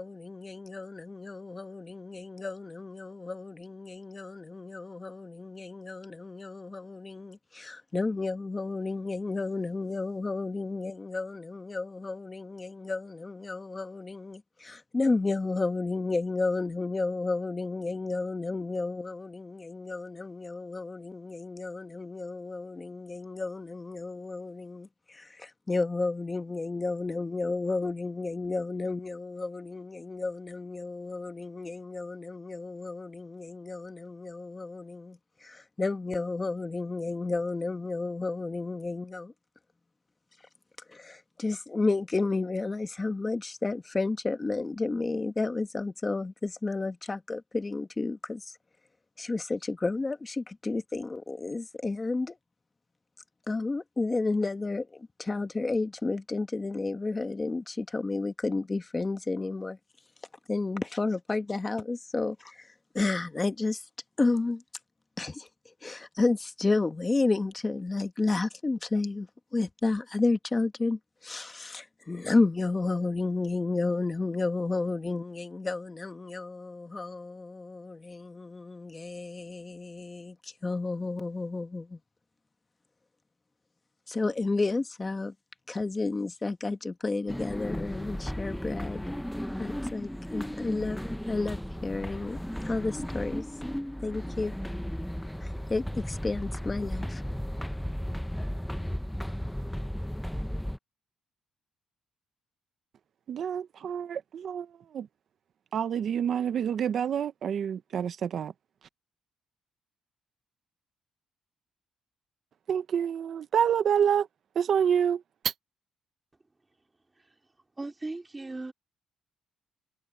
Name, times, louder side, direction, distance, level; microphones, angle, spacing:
voice 1, 0.0-39.3 40.9-48.6 49.2-52.4 53.5-59.8 60.5-63.8 64.2-64.6 65.2-65.5 65.8-82.0 84.1-85.3 85.7-89.1 89.6-92.4 92.6-93.5 94.0-94.6 95.4-97.2, left 3 dB, 25° left, 1.3 m, -32 dB
sound 1, 87.3-100.8, equal, 5° left, 0.8 m, -35 dB
voice 2, 103.3-104.7 104.9-105.1 105.7-108.5 112.7-114.3 114.5-115.5, right 8 dB, 60° right, 0.8 m, -27 dB
voice 3, 117.8-118.7, right 2 dB, 20° right, 3.2 m, -38 dB
cardioid pair, 90°, 0 cm